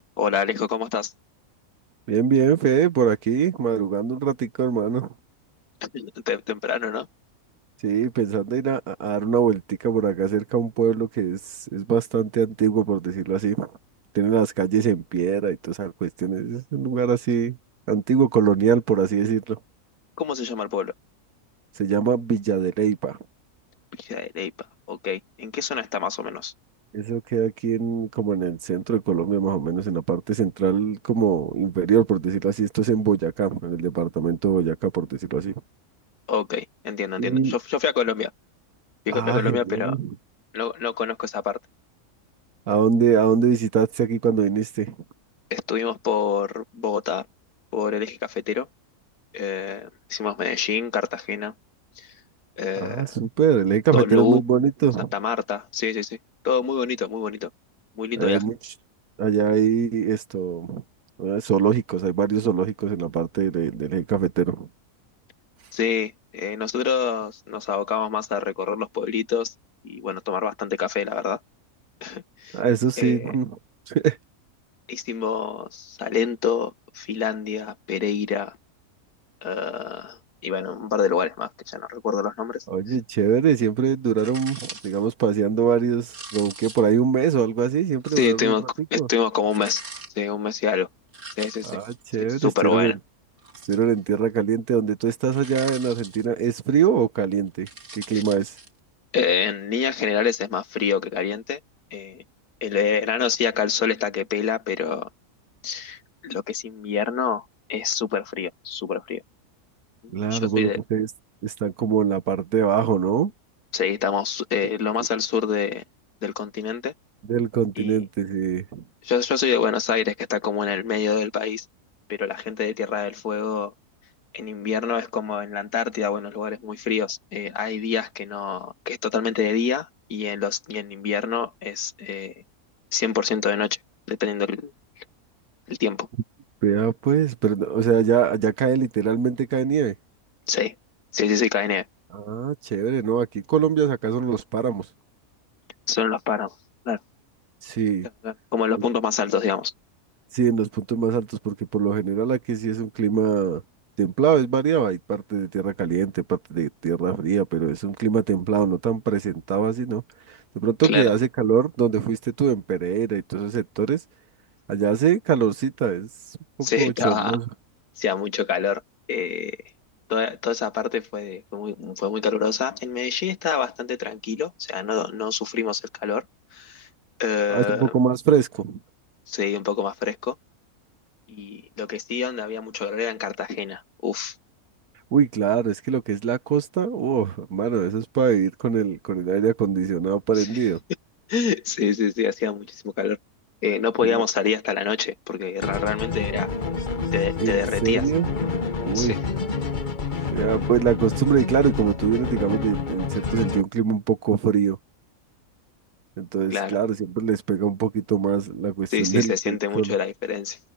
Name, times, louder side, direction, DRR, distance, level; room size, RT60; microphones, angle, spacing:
voice 1, 0.2-1.1 5.8-7.1 20.2-20.9 24.0-24.5 24.9-26.5 36.3-38.3 39.1-39.9 40.5-41.6 45.5-47.3 47.7-48.7 49.3-51.5 52.0-52.1 52.6-53.1 53.9-54.4 55.1-56.2 56.4-57.5 58.0-58.4 65.7-69.5 69.8-71.4 72.0-72.6 73.0-73.3 74.9-78.6 79.4-83.0 88.1-88.6 88.9-89.8 90.2-90.9 91.4-91.7 92.2-92.9 98.1-98.2 99.1-101.6 101.9-102.2 102.6-105.1 105.6-106.0 106.2-107.4 107.7-109.2 110.0-110.8 113.7-115.8 116.2-116.9 117.8-118.0 119.0-121.7 122.1-123.7 124.3-132.3 132.9-133.8 134.1-134.7 135.7-136.1 140.5-140.7 141.1-141.8 145.9-146.5 146.9-147.0 148.2-149.7 160.8-161.1 166.6-167.4 168.0-168.8 169.1-169.6 170.1-176.2 176.5-176.9 177.2-177.9 179.3-180.4 181.3-184.3 190.3-190.5 191.3-193.2 193.6-196.5 197.1-198.1 198.9-199.2 206.5-206.8 208.9-210.6, left 7 dB, 85° left, 1.7 m, -26 dB
voice 2, 2.1-5.1 7.8-11.4 11.7-13.7 14.1-17.6 17.9-19.6 21.8-23.2 26.9-35.5 37.2-37.5 39.1-40.1 42.7-44.9 52.8-55.1 58.2-58.6 59.2-60.8 61.2-64.7 72.5-73.6 73.9-74.2 82.7-88.5 89.0-89.1 91.6-92.9 93.7-97.7 97.9-98.5 110.1-111.1 111.4-113.3 117.3-118.8 136.6-139.9 142.1-144.9 147.6-148.1 150.3-153.6 154.0-160.0 160.3-164.0 164.7-166.1 166.6-167.4 177.5-178.8 185.1-190.8 194.0-194.2 197.4-198.3 198.8-199.1 200.3-204.8 206.2-209.9, right 7 dB, 75° right, 1.6 m, -23 dB
sound 1, 84.2-85.1 86.0-87.0 88.0-88.4 89.5-90.1 91.1-92.0 93.4-94.2 95.3-96.5 97.5-98.7, right 3 dB, 55° right, 3.0 m, -40 dB
sound 2, 195.6-203.6, left 4 dB, 35° left, 1.1 m, -28 dB
open air
omnidirectional pair, 1.6 m